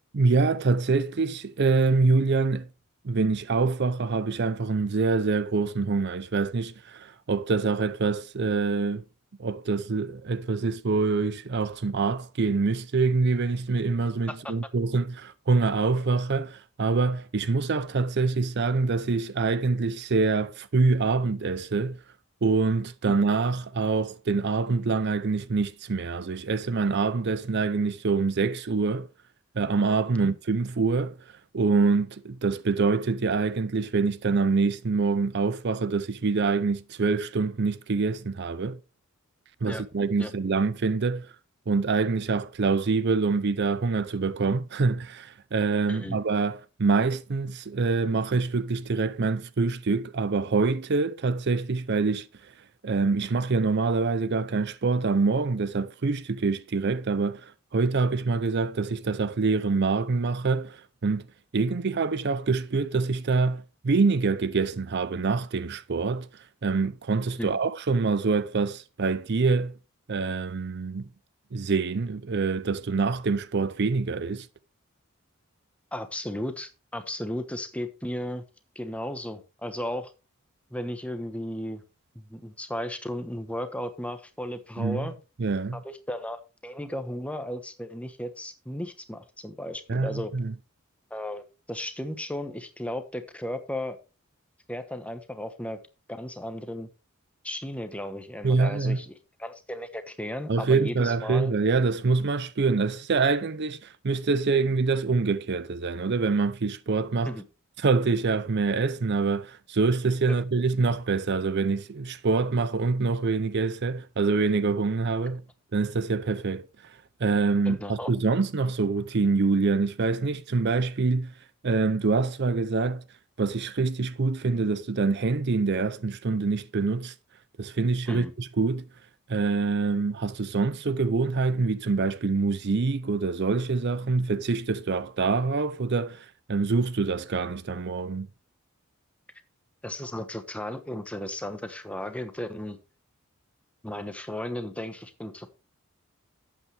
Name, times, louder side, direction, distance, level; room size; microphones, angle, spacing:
voice 1, 0.1-2.7 3.0-9.0 9.4-22.0 22.4-29.1 29.6-31.2 31.5-38.8 39.6-41.3 41.7-52.3 52.8-61.3 61.5-66.3 66.6-69.8 70.1-71.1 71.5-74.5 84.8-85.1 85.4-85.8 89.9-90.5 98.4-99.0 100.5-107.3 107.8-115.4 115.7-116.6 117.2-121.3 121.6-123.0 123.4-127.1 127.6-128.9 129.3-138.3, right 4 dB, 50° right, 0.5 m, -25 dB
voice 2, 45.9-46.2 67.4-67.6 75.9-78.4 78.7-80.1 80.7-81.8 82.1-85.1 85.7-90.3 91.1-94.0 94.7-95.8 96.1-96.9 97.4-99.1 99.4-101.5 107.2-107.4 110.3-110.4 117.6-118.1 128.1-128.3 139.8-142.8 143.8-145.5, left 1 dB, 5° left, 1.1 m, -35 dB
12.0 x 8.5 x 3.4 m
head